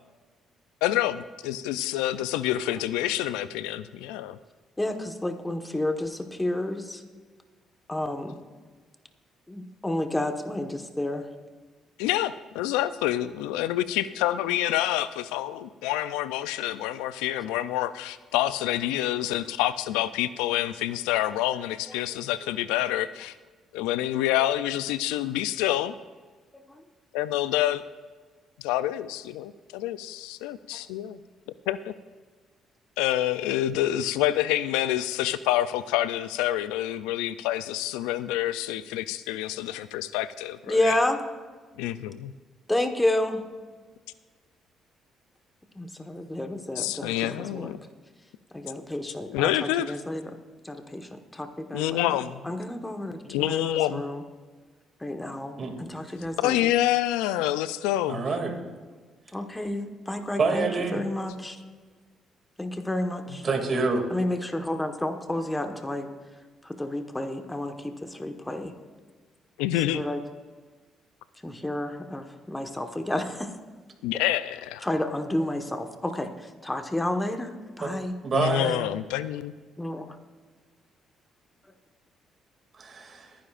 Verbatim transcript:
I don't know. It's, it's uh, that's a beautiful integration, in my opinion. Yeah. Yeah, because like when fear disappears, um, only God's mind is there. Yeah, exactly. And we keep covering it up with all more and more bullshit, more and more fear, more and more thoughts and ideas and talks about people and things that are wrong and experiences that could be better. When in reality, we just need to be still and know that God is, you know, that is it. Yeah. Uh, that's why the Hangman is such a powerful card in the tarot. You know, it really implies the surrender, so you can experience a different perspective. Right? Yeah. Mm-hmm. Thank you. I'm sorry, that was that. So, yeah. I got a patient. No, I'll talk to you guys later. Got a patient. Talk to you guys later. Mm-hmm. I'm gonna go over to Keisha's mm-hmm. room right now mm-hmm. and talk to you guys later. Oh yeah, let's go. All right. Okay. Bye, Greg. Bye, Thank Angie. you very much. Thank you very much. Thank you. Let me make sure. Hold on. Don't close yet until I put the replay. I want to keep this replay. So I can hear myself again. Yeah. Try to undo myself. Okay. Talk to y'all later. Bye. Bye. Bye. Bye.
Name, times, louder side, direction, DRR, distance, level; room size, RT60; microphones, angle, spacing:
voice 1, 0.8-4.4 12.0-23.3 23.7-25.9 27.1-27.8 28.6-31.2 31.7-31.9 33.0-41.0 41.8-42.3 46.8-47.8 49.3-49.9 51.7-52.4 53.3-54.0 56.4-58.3 69.6-70.0 74.0-74.8 78.3-79.5, left 13 dB, 90° left, 15 dB, 0.4 m, -27 dB
voice 2, 4.8-7.0 7.9-8.4 9.5-11.3 21.9-22.2 26.5-26.8 40.7-41.2 42.7-43.4 45.7-47.7 48.5-50.4 50.6-52.1 52.4-54.2 55.0-56.7 59.3-61.6 62.6-63.5 64.1-66.1 66.6-68.7 69.9-70.2 71.4-73.5 74.8-78.1 79.8-80.2, left 1 dB, 15° left, 5 dB, 1.4 m, -30 dB
voice 3, 58.1-58.6 60.4-61.0 63.4-64.1 77.8-77.9 78.2-78.8 82.8-83.3, right 4 dB, 45° right, 3 dB, 2.5 m, -26 dB
21.5 x 10.0 x 2.5 m, 1.4 s
supercardioid pair, 60°, 0 cm